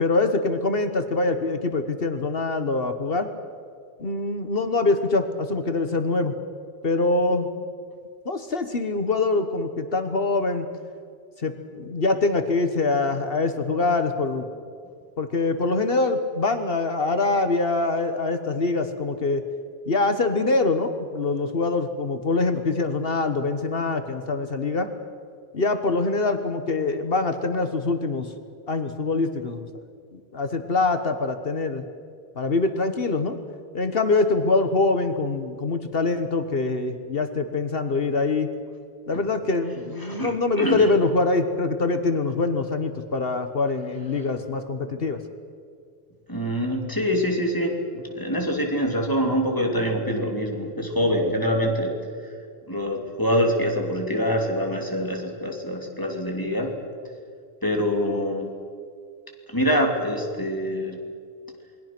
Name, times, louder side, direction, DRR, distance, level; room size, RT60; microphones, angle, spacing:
voice 1, 0.0-3.3 4.0-6.3 6.8-7.5 8.2-10.7 11.4-14.5 15.2-19.4 19.9-24.9 25.5-28.3 28.7-29.7 30.1-31.8 32.3-33.4 33.7-38.5 39.1-45.2, left 3 dB, 60° left, 8 dB, 1.6 m, -24 dB
voice 2, 40.0-40.9 46.3-51.9 52.7-56.7 57.6-58.5 59.5-61.0, equal, 20° left, 1 dB, 3.1 m, -25 dB
28.0 x 22.0 x 6.1 m, 2.2 s
omnidirectional pair, 1.1 m